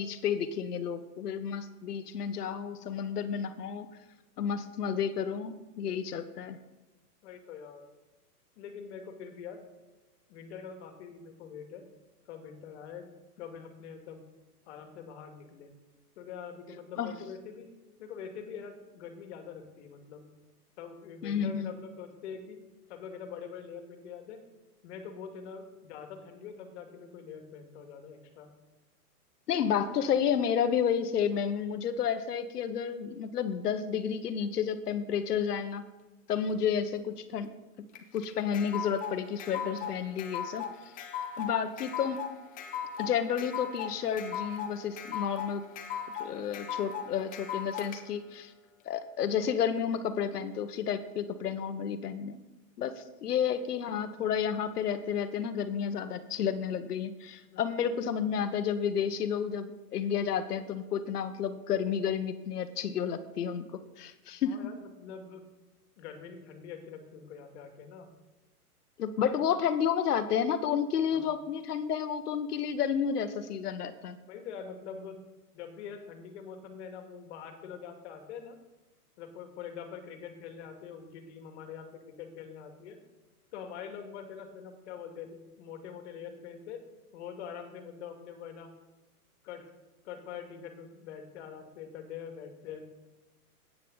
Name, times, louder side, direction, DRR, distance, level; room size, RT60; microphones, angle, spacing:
voice 1, 0.0-4.0 4.4-6.6 17.0-17.1 21.2-21.7 29.5-35.8 36.3-37.5 38.1-40.7 41.4-42.2 43.0-45.6 46.2-48.5 48.8-52.4 52.8-64.6 69.0-74.2, left 8 dB, 80° left, 11 dB, 1.1 m, -31 dB
voice 2, 7.2-7.8 8.6-9.6 10.3-11.9 12.3-13.1 13.4-14.2 14.7-15.7 16.2-20.2 20.8-22.6 22.9-24.4 24.8-28.5 57.5-57.6 64.5-65.5 66.0-68.1 71.1-71.3 74.3-75.2 75.5-78.6 79.2-83.0 83.5-86.8 87.1-88.7 89.4-89.7 90.0-92.8, left 7 dB, 45° left, 6 dB, 2.1 m, -44 dB
sound 1, 37.9-48.0, left 8 dB, 20° left, 0.9 m, -38 dB
13.0 x 9.4 x 3.9 m, 1.1 s
hypercardioid pair, 145°, 46 cm